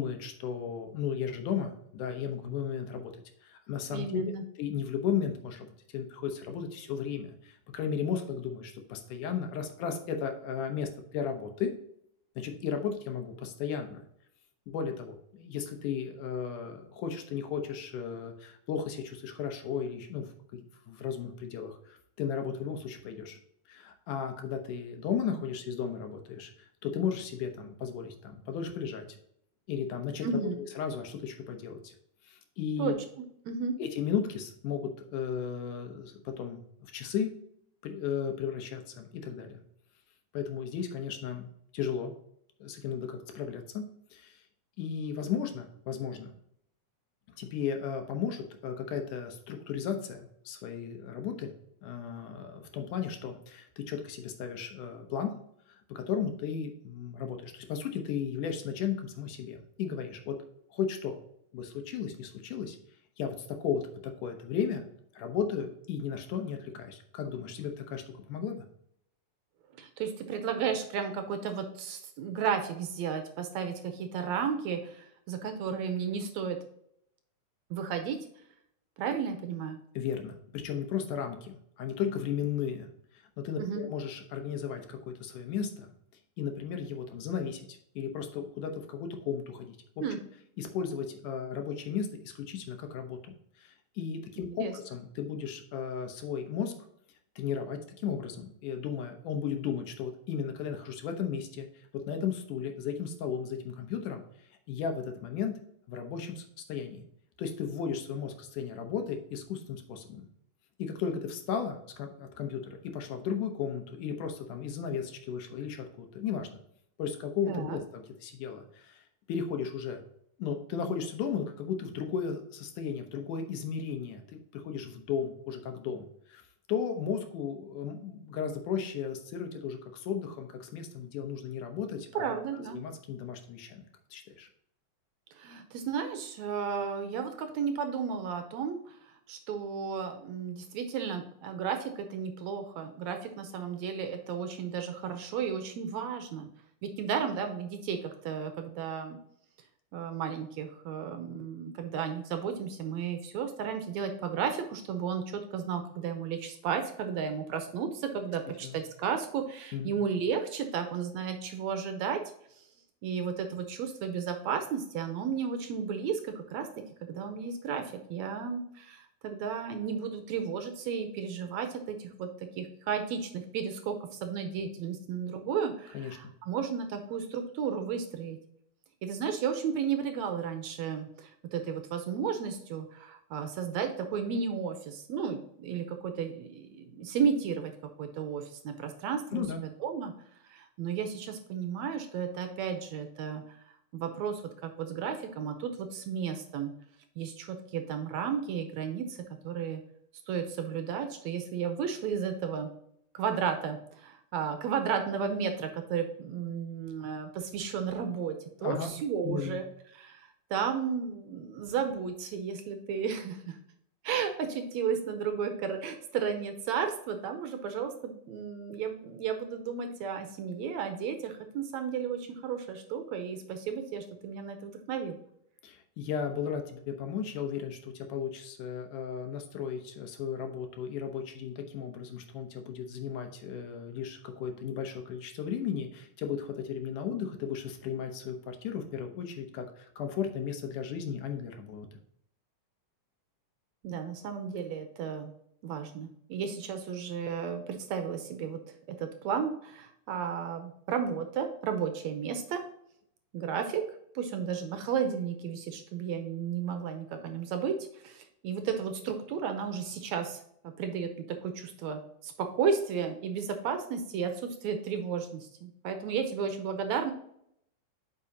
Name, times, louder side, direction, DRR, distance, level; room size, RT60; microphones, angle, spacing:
voice 1, 0.0-3.1 3.4-4.2 4.6-5.7 5.9-11.7 12.4-14.0 14.7-23.4 23.7-29.2 29.7-30.3 30.6-31.9 32.2-32.9 33.8-37.3 37.8-39.6 40.3-42.1 42.6-44.4 44.8-46.3 47.4-51.5 51.8-55.3 55.7-60.4 60.7-61.2 61.5-62.8 63.2-64.8 65.2-68.6 80.0-85.9 86.4-89.8 90.6-96.7 97.4-101.7 101.9-104.2 104.7-105.6 105.9-107.0 107.4-110.2 110.8-116.5 117.0-120.1 120.4-126.4 126.7-133.8 134.1-134.5 158.6-158.8 159.7-159.9 175.9-176.2 189.3-189.6 208.6-209.0 209.2-209.6 225.6-242.0, left 7 dB, 80° left, 5 dB, 2.4 m, -35 dB
voice 2, 3.9-4.4 30.2-30.6 32.8-33.0 33.5-33.8 69.8-76.6 77.7-78.2 79.0-79.8 83.6-83.8 90.0-90.2 94.6-94.7 117.5-117.8 132.2-132.8 135.4-146.5 146.8-149.2 149.9-162.2 162.6-162.7 163.0-166.7 167.1-178.4 179.0-187.7 188.0-190.1 190.5-193.6 193.9-196.7 197.2-199.8 200.3-202.7 203.1-208.4 208.6-209.6 209.9-213.6 214.0-225.2 243.8-245.3 245.6-248.6 249.0-252.6 253.3-253.8 254.2-267.1, right 7 dB, 75° right, 7 dB, 1.8 m, -33 dB
8.6 x 5.5 x 2.8 m, 0.71 s
omnidirectional pair, 3.6 m